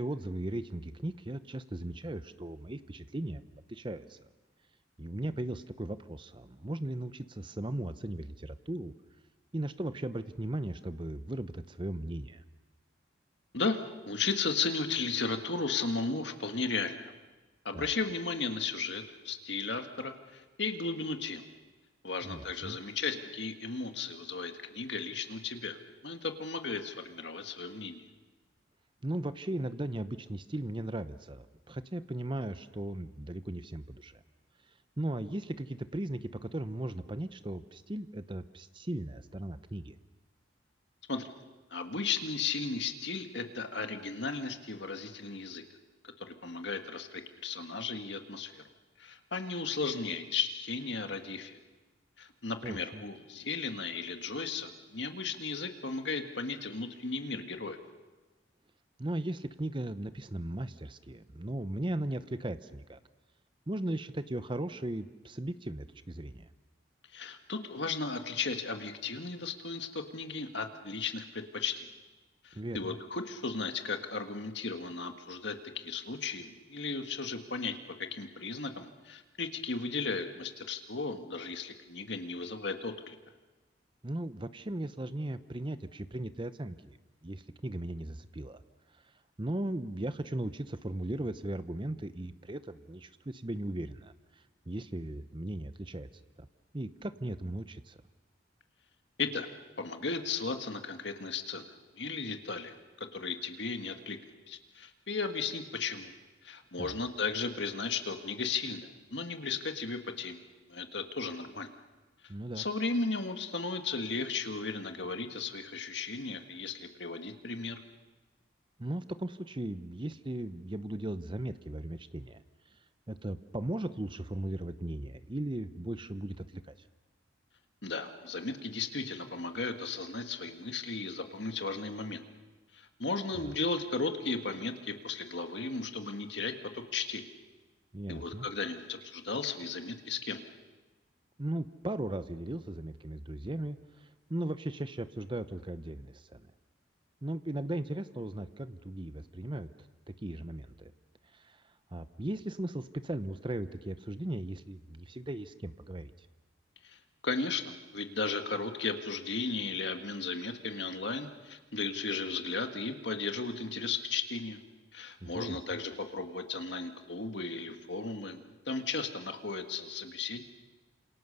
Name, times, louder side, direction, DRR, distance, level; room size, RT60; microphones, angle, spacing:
voice 1, 0.0-3.4 3.7-4.2 5.0-8.9 9.5-12.4 17.7-17.9 22.2-22.8 29.0-34.2 35.0-40.0 52.6-53.0 59.0-63.0 63.7-66.5 72.5-73.0 84.0-87.0 87.2-88.6 89.4-94.1 94.7-96.1 96.4-96.5 96.7-98.0 106.8-106.9 112.3-112.7 118.8-122.4 123.1-126.7 133.3-133.5 137.9-138.5 141.4-146.5 147.2-149.7 150.1-150.9 151.3-151.6 151.9-156.1 165.2-165.6, right 1 dB, 25° right, 12 dB, 0.8 m, -37 dB
voice 2, 14.1-17.1 17.7-21.4 22.0-28.0 41.1-41.3 41.7-45.6 46.0-48.6 49.0-51.6 52.2-57.8 67.1-71.9 72.4-83.2 99.2-99.5 99.8-101.7 102.0-102.7 103.1-104.2 104.5-106.1 106.4-110.4 110.7-111.7 112.6-117.8 127.8-132.2 132.7-137.3 138.1-140.4 156.8-157.0 157.2-157.6 157.9-164.6 164.9-170.4, left 4 dB, 65° left, 6 dB, 1.8 m, -35 dB
28.5 x 27.0 x 6.8 m, 1.2 s
head